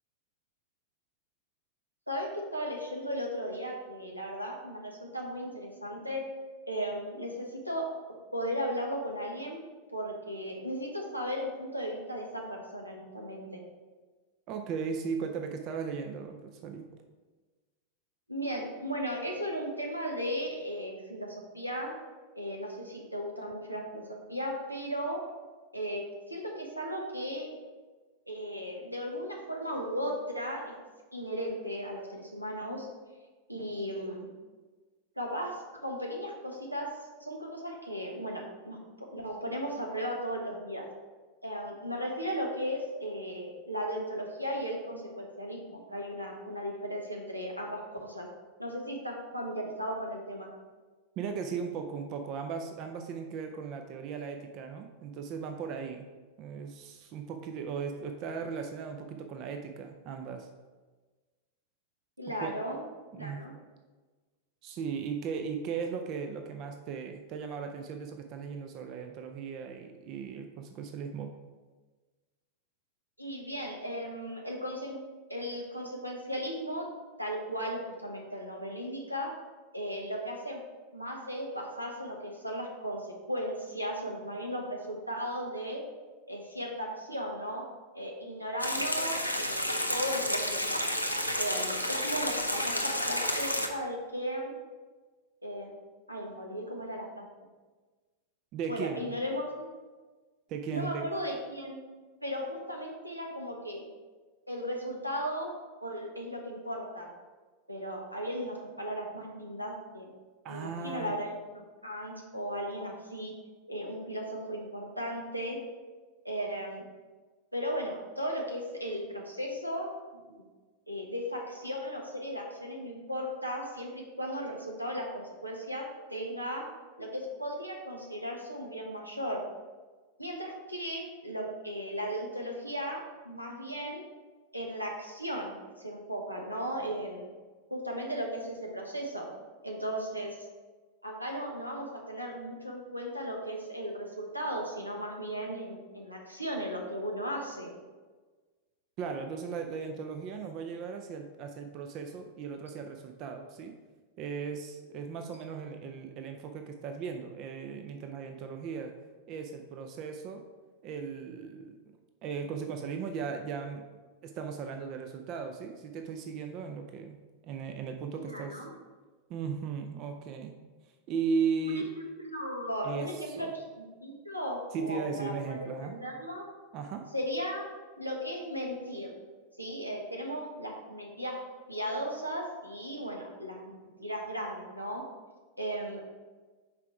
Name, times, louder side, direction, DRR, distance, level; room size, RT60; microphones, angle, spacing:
voice 1, 2.1-6.2 6.7-7.9 8.3-9.6 9.9-13.6 18.3-21.9 22.4-25.2 25.7-27.5 28.3-30.7 31.1-32.9 33.5-34.3 35.2-36.9 37.2-40.9 41.4-48.3 48.6-50.5 62.2-62.8 63.1-63.5 73.2-75.0 75.3-76.9 77.2-79.3 79.7-80.6 80.9-85.8 86.3-87.6 87.9-90.9 91.4-94.5 95.4-95.7 96.1-97.2 98.7-99.7 100.7-101.8 102.2-103.8 104.5-105.5 105.8-107.1 107.7-110.1 110.5-113.4 113.7-115.6 116.2-116.8 117.5-120.2 120.9-126.6 127.0-129.4 130.2-134.0 134.5-137.3 137.7-139.3 139.6-140.4 141.0-147.7 168.2-168.7 171.6-176.4 177.1-177.7 178.0-179.1 179.6-181.4 181.7-185.0 185.6-186.0, equal, 90° right, 0 dB, 1.1 m, -36 dB
voice 2, 14.5-16.8 51.2-56.0 56.4-60.5 62.3-62.5 63.1-63.4 64.6-71.3 98.5-99.1 100.5-101.0 110.4-111.1 149.0-153.7 154.2-158.9 159.3-160.4 160.8-161.8 162.2-163.8 164.2-167.2 167.4-168.7 169.3-170.6 171.1-171.9 172.8-173.5 174.7-175.9 176.7-177.0, right 6 dB, 40° right, 5 dB, 0.5 m, -37 dB
sound 1, 88.6-93.7, equal, 90° left, 0.6 m, -31 dB
5.9 x 4.7 x 4.5 m, 1.3 s
figure-of-eight pair, 90°, 0 cm